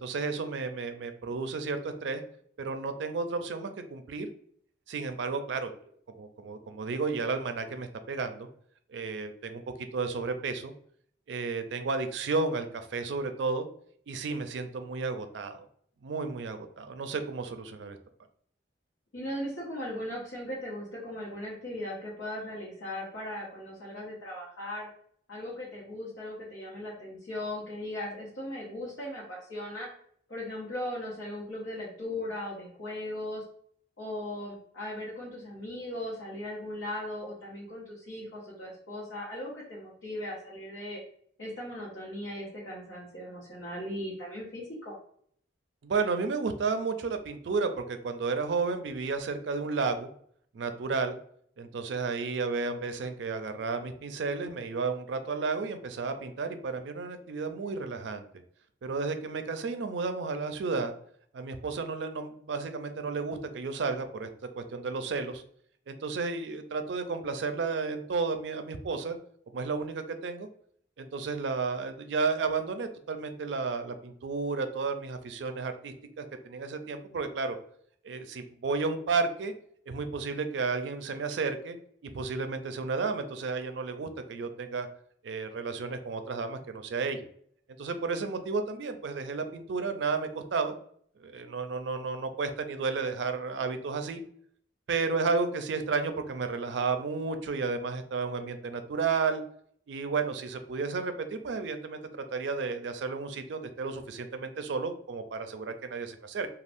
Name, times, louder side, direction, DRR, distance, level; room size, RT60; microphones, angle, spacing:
voice 1, 0.0-2.2 2.6-4.3 4.9-5.7 6.2-8.5 8.9-9.6 9.9-10.7 11.3-13.7 14.1-15.6 16.0-18.0 45.8-50.1 50.5-51.2 51.6-58.3 58.8-60.9 61.3-64.3 64.6-65.4 65.9-69.2 69.5-70.5 71.0-77.6 78.0-79.5 79.9-81.8 82.1-84.9 85.2-87.3 87.8-90.7 91.2-94.2 94.9-99.4 99.9-106.5, right 4 dB, 75° right, 8 dB, 0.4 m, -32 dB
voice 2, 19.1-24.9 25.3-29.9 30.3-33.4 34.0-41.0 41.4-45.0, left 1 dB, 90° left, -7 dB, 1.0 m, -38 dB
3.4 x 2.3 x 2.5 m, 0.63 s
head